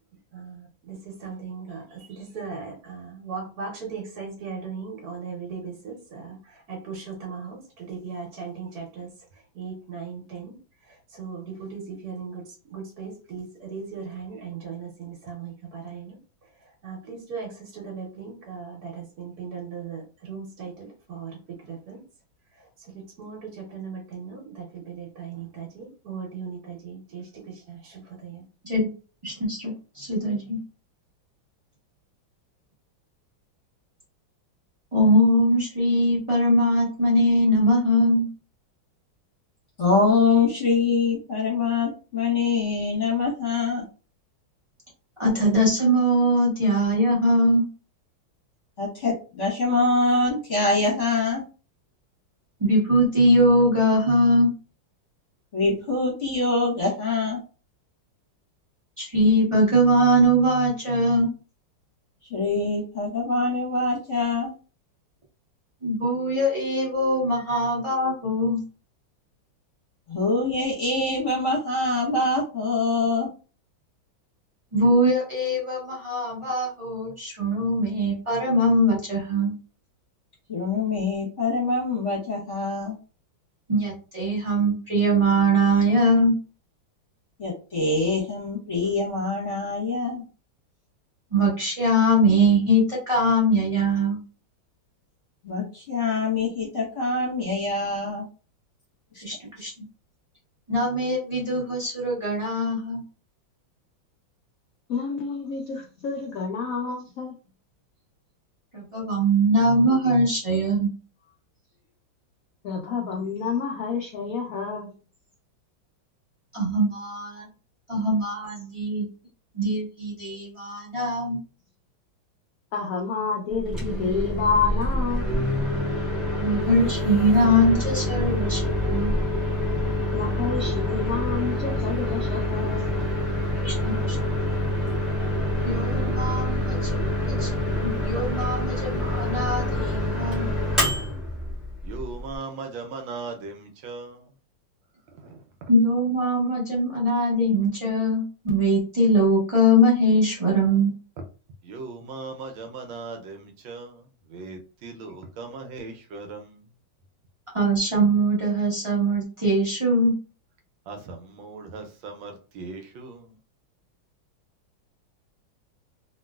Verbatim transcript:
Uh, this is something, uh, this is a uh, Vak Vakshati exercise we are doing on everyday basis uh, at Purushottama house. Today we are chanting chapters eight, nine, ten. So, devotees, if you are in good, good space, please raise your hand and join us in the Samohika Parayana. Uh, please do access to the web link uh, that has been pinned under the room's title for quick reference. So, let's move on to chapter number ten now. That will be led by Neetaji. Over to you, Neetaji. Jai Shri Krishna. Shubhodaya. Jai Krishna, Sudhaji. Om Shri Paramatmane Namaha. Om Shri Paramatmane Namaha. Atha Dashamodhyayaha. Atha Dashamodhyayaha. Vibhuti Yogaha. Vibhuti Yogaha. Shri Bhagavan Uvacha. Shri Bhagavan Uvacha. Bhuya evo mahabaho. Bhuya eva mahabaho. Bhuya eva mahabaho. Shunu me paramam vachaha. Shunu me paramam vachaha. Yatteham priyamanaya. Yatteham priyamanaya. Vakshyami hitakamyaya. Vakshyami hitakamyaya. Krishna Krishna. Name viduha suraganaha. Name viduha suraganaha. Prabhavam namaharshaya. Prabhavam namaharshaya. Ahamad Ahamadi dirhi devanam. Ahamadirhi devanam. Maharshinam cha sarvasha. Maharshinam cha sarvasha. Krishna Krishna. Yomam ajamanadim. Yomam ajamanadim cha. Yomam ajamanadim cha. Veti loka maheshwaram. Yomam ajamanadim cha. Veti loka maheshwaram. Asamudha samartyeshu. Asamudha samartyeshu.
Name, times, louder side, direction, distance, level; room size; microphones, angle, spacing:
voice 1, 0.3-9.1 9.5-10.6 10.9-16.2 16.8-21.4 21.7-22.0 22.8-28.4, right 5 dB, 55° right, 1.3 m, -38 dB
voice 2, 29.2-30.6 34.9-38.3 45.2-47.7 52.6-54.5 59.0-61.3 65.8-68.6 74.7-79.5 83.7-86.3 91.3-94.2 99.2-99.7 100.7-103.0 108.7-110.9 116.5-117.5 117.9-119.1 119.5-121.4 126.4-129.2 133.6-134.2 135.6-136.9 137.3-137.5 137.8-140.5 145.7-150.9 157.5-160.1, equal, 30° right, 0.5 m, -21 dB
voice 3, 39.8-43.9 48.8-51.4 55.5-57.4 62.3-64.5 67.5-67.6 70.1-73.3 80.5-83.0 87.4-90.2 95.4-98.3 99.1-99.2, left 3 dB, 45° left, 1.2 m, -24 dB
voice 4, 104.9-107.3 112.6-114.9 122.7-125.4 130.1-132.9, left 5 dB, 80° left, 0.7 m, -28 dB
Microwave oven, 123.5-142.4, left 1 dB, ahead, 0.9 m, -26 dB
voice 5, 141.8-144.3 145.1-145.7 151.6-156.6 160.9-163.4, right 4 dB, 80° right, 1.3 m, -38 dB
3.0 x 2.9 x 2.3 m
omnidirectional pair, 2.2 m